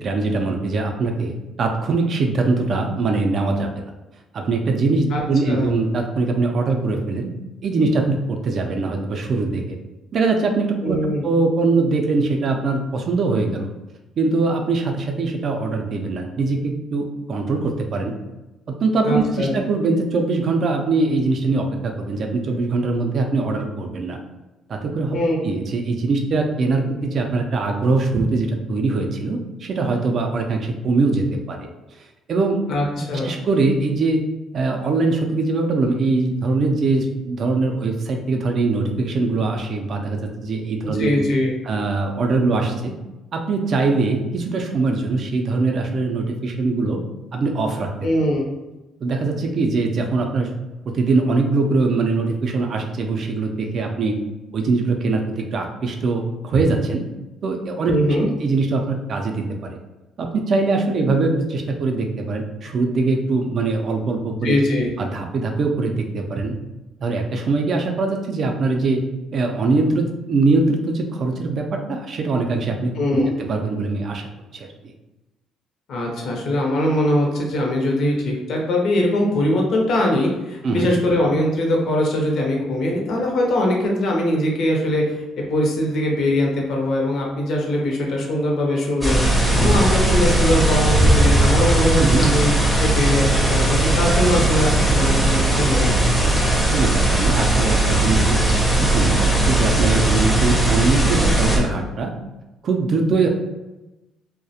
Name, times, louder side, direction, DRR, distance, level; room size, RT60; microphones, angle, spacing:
voice 1, 0.0-3.7 4.3-7.3 7.6-9.8 10.1-11.0 11.2-13.7 14.2-18.1 18.7-24.2 24.7-31.7 32.3-32.6 33.0-34.2 34.5-41.1 41.7-42.9 43.3-47.0 47.3-47.9 49.0-50.5 50.9-54.2 54.5-57.0 57.4-57.9 58.2-59.8 60.2-64.5 65.0-66.5 67.0-69.0 69.3-74.2 74.5-74.7 80.6-80.9 89.7-89.9 92.0-92.2 96.2-102.1 102.6-103.3, right 3 dB, 50° right, 3 dB, 0.3 m, -22 dB
voice 2, 5.1-5.7 10.8-11.2 19.0-19.6 25.1-25.4 32.7-33.3 40.8-41.5 48.0-48.4 57.9-58.3 64.4-64.9 73.0-73.3 75.9-89.2 89.6-95.9, left 1 dB, 60° left, 0 dB, 0.6 m, -21 dB
sound 1, 89.0-101.6, right 1 dB, 5° left, 0.5 m, -18 dB
2.3 x 2.0 x 2.7 m, 1.0 s
cardioid pair, 115°, 0 cm